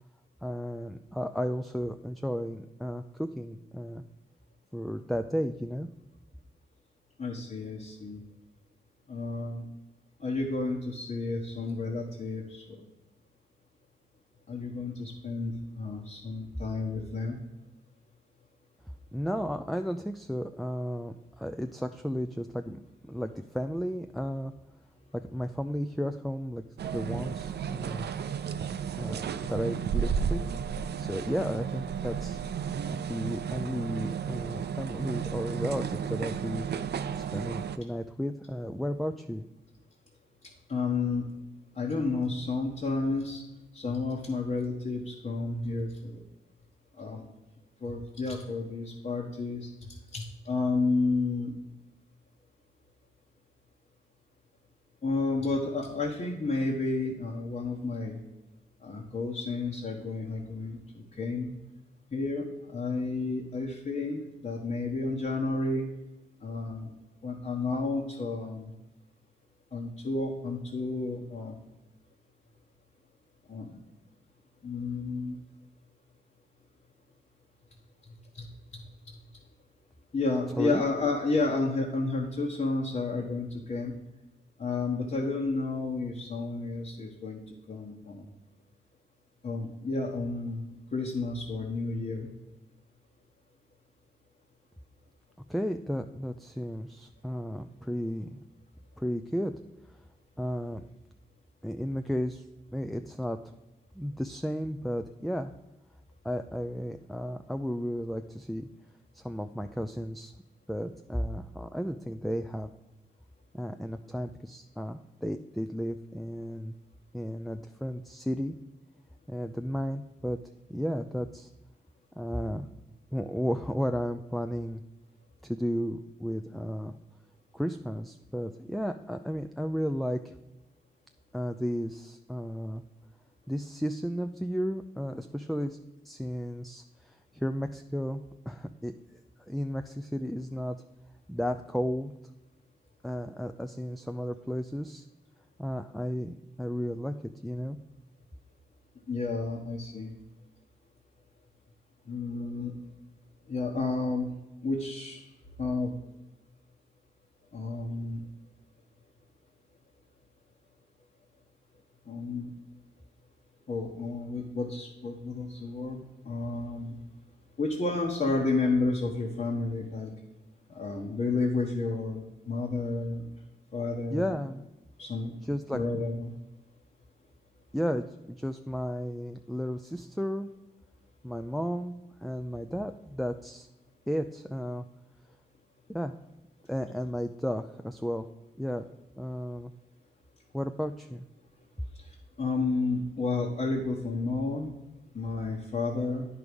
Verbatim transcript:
and I, I also enjoy uh, cooking uh, for that day. You know. I see, I see. Uh, are you going to see some relatives? Are you going to spend uh, some time with them? No, I I don't think so. Uh, uh, it's actually just like like the family, uh, like my family here at home, like the ones uh, uh, that I live with. So yeah, I think that's the only uh, family or relatives that I'll be spending the night with. Uh, what about you? Um, I don't know. Sometimes some of my relatives come here to um, for yeah for these parties. Um, uh, but I, I think maybe uh, one of my uh, cousins are going are going to came here. I I think that maybe on January uh, when I'm out uh, on two on two uh, um, mm, yeah yeah Sorry. uh, uh, yeah and her, and her two sons are, are going to come, um, but I don't know if someone else is going to come on um, yeah on Christmas or New Year. Okay, that that seems uh, pretty pretty good. Uh, in my case, i- it's not the same, but yeah, I I uh, I would really like to see some of my cousins, but uh, I don't think they have uh, enough time because uh, they they live in in a different city uh, than mine. But yeah, that's uh, w- w- what I'm planning to do with uh, Christmas. But yeah, I, I mean, I really like uh, this uh, this season of the year, uh, especially s- since here in Mexico, it, in Mexico City, is not that cold uh, a- as in some other places. Uh, I I really like it. You know. Yeah, I see. Mm, yeah, um, which uh, um, um, oh, oh, wait, what's what, what was the word? Um, which ones are the members of your family? Like, um, do you live with your mother, father, Yeah, some just like brother? yeah, it's just my little sister, my mom, and my dad. That's it. Uh, yeah, and, and my dog as well. Yeah. Uh, what about you? Um, well, I live with my mom, my father,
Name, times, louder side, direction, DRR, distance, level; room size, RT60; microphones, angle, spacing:
voice 1, 0.4-4.0 4.7-5.9 19.1-22.8 23.1-24.5 25.1-26.6 26.9-28.1 29.0-30.4 31.0-32.4 32.9-36.7 37.3-39.4 80.6-80.8 95.5-98.4 99.0-99.5 99.8-100.0 100.4-100.8 101.6-102.4 102.7-103.4 103.9-105.5 106.2-108.7 109.1-110.3 110.7-112.7 113.5-116.7 117.1-118.6 119.3-120.4 120.7-121.5 122.2-122.7 123.1-124.8 125.4-126.9 127.5-130.3 131.3-132.8 133.5-135.8 136.0-138.9 139.5-140.8 141.3-142.1 143.0-145.1 145.6-147.1 147.4-147.8 174.1-174.7 175.4-176.0 177.7-180.5 181.2-183.7 184.1-184.9 185.9-186.1 186.7-188.3 188.6-188.9 189.2-189.7 190.5-191.3, equal, ahead, 7 dB, 0.4 m, -33 dB
voice 2, 7.2-8.2 9.1-9.7 10.2-12.6 14.5-17.4 40.4-41.3 41.7-43.4 43.7-46.2 47.0-47.3 47.8-49.7 50.1-51.5 55.0-58.2 58.8-61.6 62.1-65.9 66.4-66.9 67.2-68.7 69.7-71.6 73.5-73.8 74.6-75.4 78.3-78.5 78.7-79.1 80.1-83.9 84.6-88.3 89.4-92.3 149.1-150.2 152.1-152.7 153.5-154.3 154.6-155.2 155.6-155.9 157.5-158.2 162.0-162.5 163.7-167.0 167.6-170.1 170.7-173.3 173.7-174.4 175.0-175.3 175.7-176.3 191.9-194.7 195.1-196.3, left 3 dB, 45° left, -2 dB, 1.3 m, -31 dB
U-Bahn Journey day, 26.8-37.8, right 7 dB, 65° right, 0.5 m, -33 dB
9.4 x 4.8 x 5.2 m, 0.98 s
cardioid pair, 60°, 18 cm